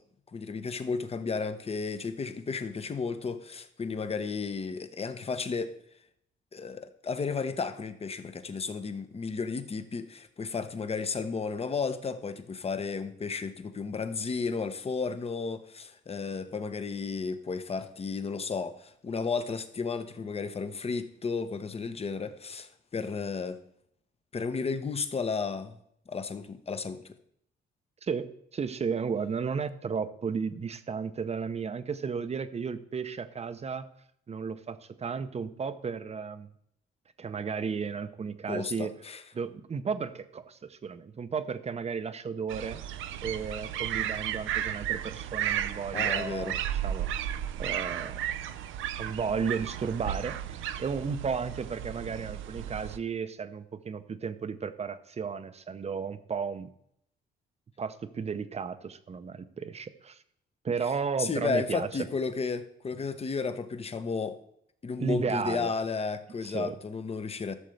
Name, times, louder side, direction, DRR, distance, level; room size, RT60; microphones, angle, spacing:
voice 1, 0.3-5.7 6.5-23.6 24.3-25.8 26.1-27.0 38.5-39.2 45.9-46.5 61.2-64.4 64.8-67.6, left 5 dB, 30° left, 10 dB, 0.8 m, -33 dB
voice 2, 28.0-33.9 34.3-36.5 37.2-38.9 39.3-42.8 43.2-48.2 49.0-56.7 57.8-60.2 60.6-61.9 65.0-65.7 66.4-66.8, right 6 dB, 35° right, 12 dB, 0.7 m, -34 dB
sound 1, 42.5-53.0, right 11 dB, 80° right, 0.5 m, -34 dB
14.0 x 6.7 x 3.3 m, 0.72 s
cardioid pair, 90°, 20 cm